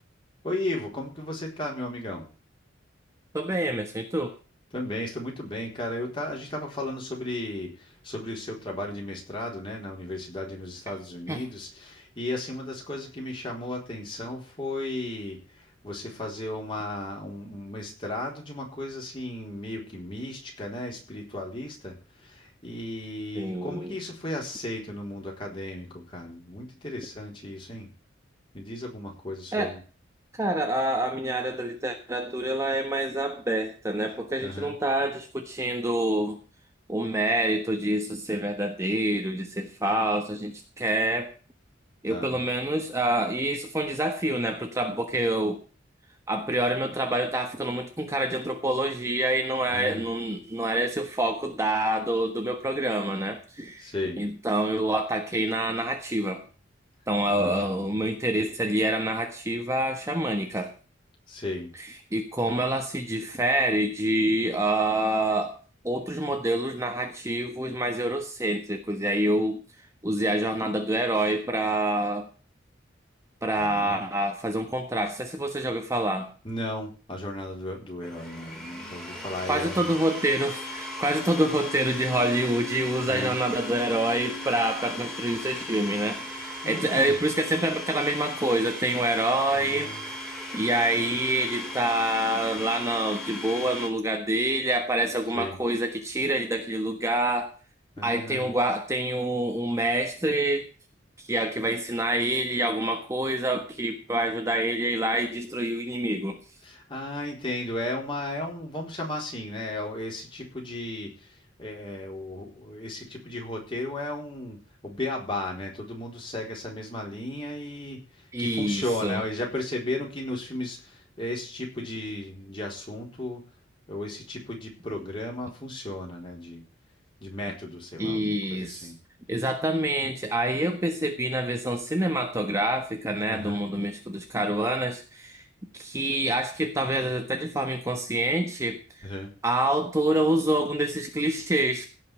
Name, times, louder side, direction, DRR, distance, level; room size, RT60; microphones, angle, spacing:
voice 1, 0.4-2.2 4.7-27.9 28.5-29.8 34.4-34.7 42.1-42.4 49.7-50.0 53.8-54.2 57.3-58.0 61.3-61.7 73.6-74.0 76.4-79.9 83.1-83.4 86.6-87.2 89.6-90.0 95.3-95.6 98.0-98.5 106.6-111.3 111.6-123.4 123.9-126.6 127.2-129.0 133.3-133.6 139.0-139.3, left 1 dB, 25° left, 0 dB, 4.2 m, -35 dB
voice 2, 3.3-4.3 11.3-11.4 23.3-23.9 29.5-29.7 30.4-36.4 36.9-41.3 42.0-45.6 46.3-53.9 54.2-56.4 57.1-60.7 62.1-65.6 65.8-69.6 70.0-72.3 73.4-76.3 79.5-89.9 90.2-97.5 98.0-100.7 101.3-106.4 118.3-119.2 128.0-128.9 129.3-135.4 135.7-139.1 139.4-141.9, right 1 dB, 15° right, 4 dB, 1.3 m, -27 dB
Domestic sounds home sounds, 78.0-93.9, left 1 dB, ahead, 3.2 m, -37 dB
16.5 x 5.7 x 8.4 m, 0.36 s
head